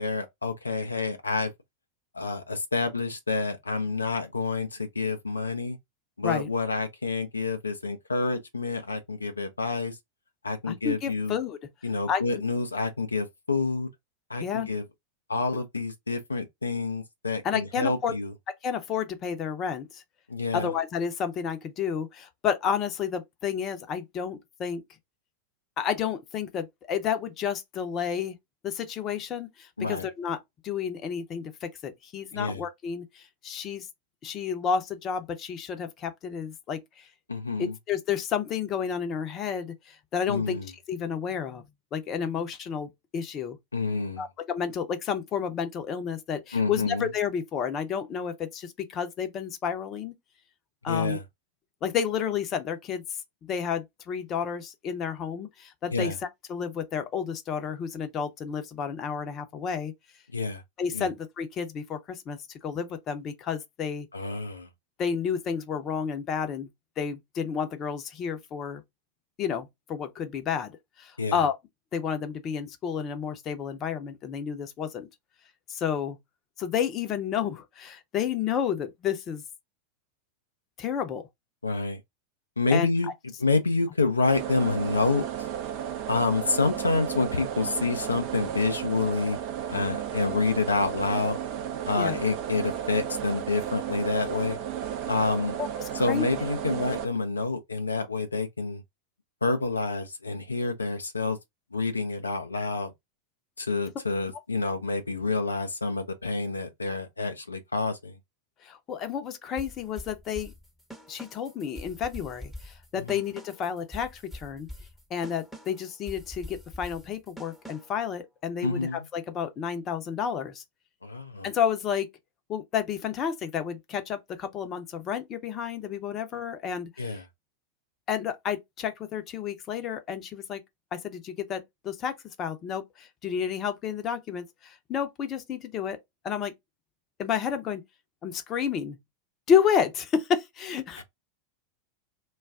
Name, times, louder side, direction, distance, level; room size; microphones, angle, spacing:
voice 1, 0.0-1.5 2.1-5.8 6.2-10.0 10.4-11.4 11.8-13.9 14.3-14.8 15.3-18.3 20.3-20.7 29.8-30.1 32.3-32.6 37.3-37.7 40.3-40.7 43.7-44.2 46.5-47.1 50.9-51.2 55.9-56.2 60.3-60.6 60.9-61.1 64.1-64.7 71.2-71.4 81.6-82.0 82.6-83.1 83.4-85.5 86.1-89.4 89.7-91.4 91.8-94.6 95.1-95.6 95.9-98.8 99.4-101.4 101.7-102.9 103.6-108.1 113.0-113.1 118.6-119.1 121.0-121.5 127.0-127.2, left 3 dB, 80° left, 0.5 m, -28 dB
voice 2, 10.7-11.6 12.1-12.2 14.4-14.7 17.4-18.1 18.6-20.0 20.5-24.8 25.8-28.4 28.6-30.4 30.6-33.9 34.2-36.8 37.6-40.6 40.9-41.6 41.9-43.6 44.2-50.1 50.8-51.2 51.8-53.0 53.5-56.1 56.5-59.9 60.8-64.1 65.0-66.7 67.0-68.8 69.4-70.7 71.0-71.5 71.9-75.1 75.7-76.2 76.6-79.4 80.8-81.2 82.7-82.9 92.0-92.2 95.6-95.7 96.1-96.2 108.6-110.5 111.1-114.7 115.1-120.6 121.4-122.1 122.5-127.2 128.1-130.6 130.9-136.0 136.2-136.5 137.2-137.8 138.2-139.0 139.5-141.0, left 7 dB, 30° left, 0.7 m, -30 dB
sound 1, 84.2-97.0, right 10 dB, 45° right, 0.5 m, -34 dB
sound 2, 109.6-118.1, left 1 dB, ahead, 0.9 m, -45 dB
2.3 x 2.3 x 3.5 m
figure-of-eight pair, 90°, 0 cm